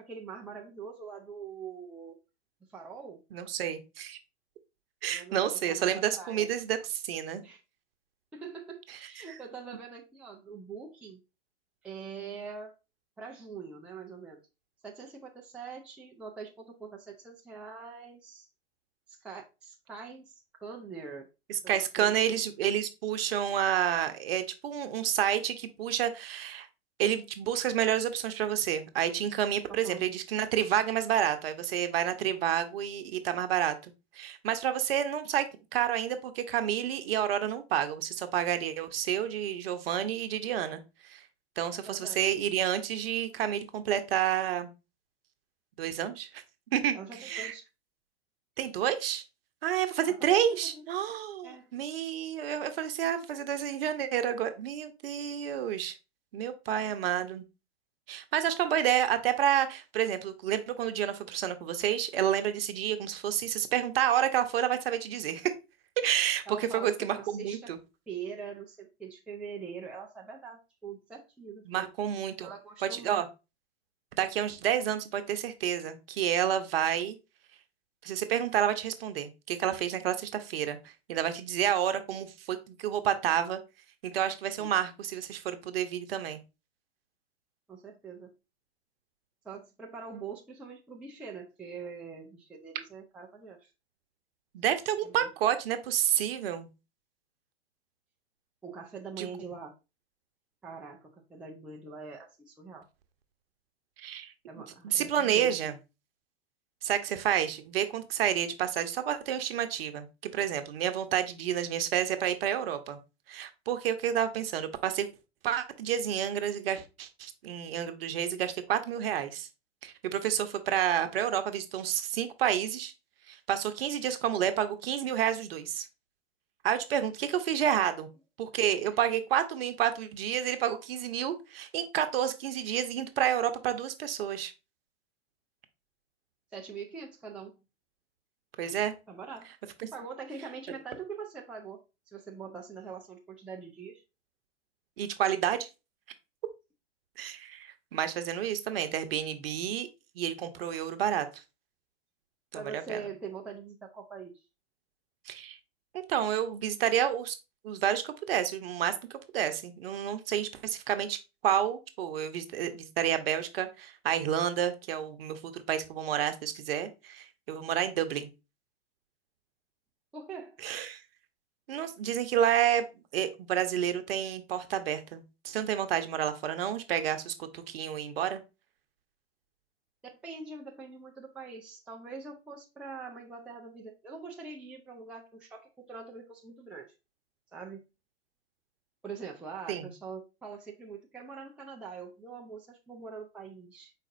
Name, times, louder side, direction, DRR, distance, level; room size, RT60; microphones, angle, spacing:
voice 1, 0.0-2.2 2.6-3.2 5.1-6.5 7.4-7.6 8.3-11.2 11.8-12.7 13.2-14.4 14.8-18.5 19.1-21.3 21.6-22.1 29.7-30.2 41.9-42.3 46.9-47.6 50.1-50.9 51.4-51.7 66.5-67.7 68.1-71.9 72.4-73.2 84.6-84.8 87.7-88.3 89.4-93.7 95.0-95.3 98.6-99.7 100.6-102.9 104.5-105.7 128.9-129.0 136.5-137.6 139.1-139.5 139.9-141.8 142.1-144.0 152.5-154.3 170.1-170.6 180.0-186.9 187.5-187.8 189.0-193.9, right 5 dB, 5° right, 0 dB, 0.4 m, -43 dB
voice 2, 3.3-4.2 5.0-6.8 7.0-7.4 21.5-26.7 27.0-35.5 35.7-41.3 41.6-44.7 45.8-46.4 46.7-47.5 48.6-49.2 49.6-55.9 56.3-57.4 58.1-65.5 66.0-67.8 71.7-72.5 72.8-73.3 74.2-77.2 78.0-80.8 81.1-83.6 84.0-86.4 94.5-96.7 99.2-99.3 104.0-104.3 104.8-105.7 106.8-113.0 113.3-115.1 115.4-119.5 119.8-122.9 123.3-125.8 126.6-128.1 128.4-134.5 138.6-138.9 139.8-139.9 145.0-145.7 147.2-149.9 150.2-151.4 152.5-153.0 155.3-155.6 155.9-157.4 157.6-158.9 159.3-168.3 170.6-171.0 171.7-172.9 173.1-178.4 189.7-189.9, right 10 dB, 60° right, 9 dB, 0.8 m, -30 dB
5.0 x 4.1 x 2.6 m, 0.27 s
hypercardioid pair, 110°, 33 cm